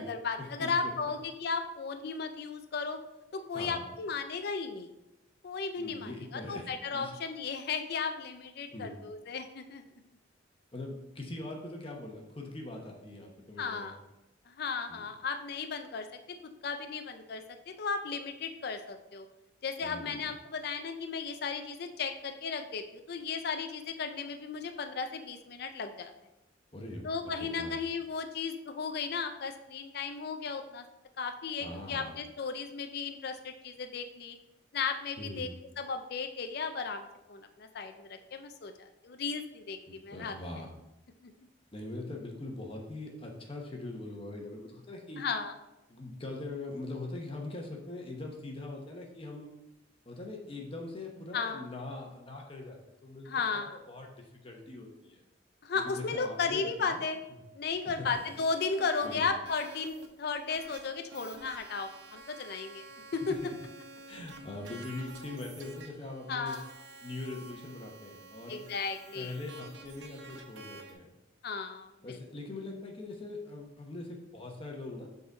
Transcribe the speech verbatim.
कर पाते। अगर आप कहोगे कि आप फ़ोन ही मत यूज़ करो, तो कोई हाँ, आपकी मानेगा ही नहीं, कोई भी नहीं ये मानेगा, तो तो है। बेटर जी। ऑप्शन ये है कि आप लिमिटेड कर हुँ, दो उसे। मतलब किसी और को तो क्या बोलना, खुद की बात आती है यहाँ पे हाँ। कभी-कभार। हाँ, जी। हाँ, आप नहीं बंद कर सकते, खुद का भी नहीं बंद कर सकते, तो आप लिमिटेड कर सकते हो। जैसे अब मैंने हुँ, आपको बताया ना कि मैं ये सारी चीज़ें चेक करके रख देती हूँ, तो ये सारी चीज़ें करने में भी मुझे पंद्रह से बीस मिनट लग जाते हैं। अरे तो बाप रे! कहीं न हाँ, कहीं वो चीज़ हो गई ना, आपका स्क्रीन टाइम हो गया उतना, तो काफ़ी है, क्योंकि आपने हाँ। स्टोरीज़ में भी इंटरेस्टेड चीज़ें देख ली, स्नैप में भी देख ली, हुँ, सब अपडेट ले लिया, अब आराम से फ़ोन अपना साइड में रख के मैं सो जाती हूँ। रील्स नहीं देखती मैं रात में। वाह! नहीं, मुझे लगता है बिल्कुल बहुत ही अच्छा शेड्यूल बोलूँगा मैं अगर होता है ना कि हाँ, क्या बोलते हैं मतलब होता है कि हम क्या सोचते हैं एकदम सीधा होता है ना कि हम होता है ना एकदम से पूरा हाँ, ना ना कर जाते हैं तो मुझे लगता है तब हाँ। ना बहुत डिफ़िकल्टी होती है। हाँ, लेकिन उसमें जैसे लोग कर आपने ही नहीं बताया पाते, हुँ। नहीं कर पाते, दो दिन करोगे जी। आप, थर्टीन थर्ड डे सोचोगे छोड़ो ना हटाओ, हम तो चलाएँगे। हाँ, बिल्कुल ये सही बात है तो जैसे आप अपने हाँ, न्यू रेज़ोल्यूशन बनाते हैं और एग्ज़ैक्टली। पहले हफ़्ते में ही अपने छोड़ देते हैं। हाँ, वैसे बिल्कुल। लेकिन मुझे लगता है कि जैसे अब अब ना जैसे बहुत सारे लोग ना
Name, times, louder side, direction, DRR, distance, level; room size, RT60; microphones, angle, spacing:
voice 1, 0.0-3.0 3.3-4.9 5.4-9.8 13.6-14.0 14.5-16.4 16.6-19.3 19.6-26.1 27.0-30.9 31.2-34.4 34.7-35.5 35.8-40.4 41.2-41.3 45.2-45.5 51.3-51.7 53.3-53.8 55.6-57.2 57.5-62.9 63.1-63.4 66.3-66.7 68.5-69.4 71.4-72.2, left 5 dB, 55° left, 7 dB, 0.5 m, -35 dB
voice 2, 3.5-3.8 5.8-6.7 6.9-7.1 8.7-9.0 10.7-14.0 14.9-15.0 19.8-20.3 26.7-27.1 27.4-27.8 31.6-32.2 35.2-35.6 39.9-40.7 41.7-45.2 45.9-49.5 50.0-53.3 53.9-55.2 55.7-57.0 57.3-57.4 57.9-58.2 59.0-59.3 64.1-66.6 67.0-68.6 69.1-71.1 72.0-75.1, left 2 dB, 30° left, 0 dB, 1.0 m, -42 dB
sound 1, 58.1-70.9, right 3 dB, 75° right, 0.9 m, -50 dB
7.7 x 4.0 x 4.0 m, 0.94 s
head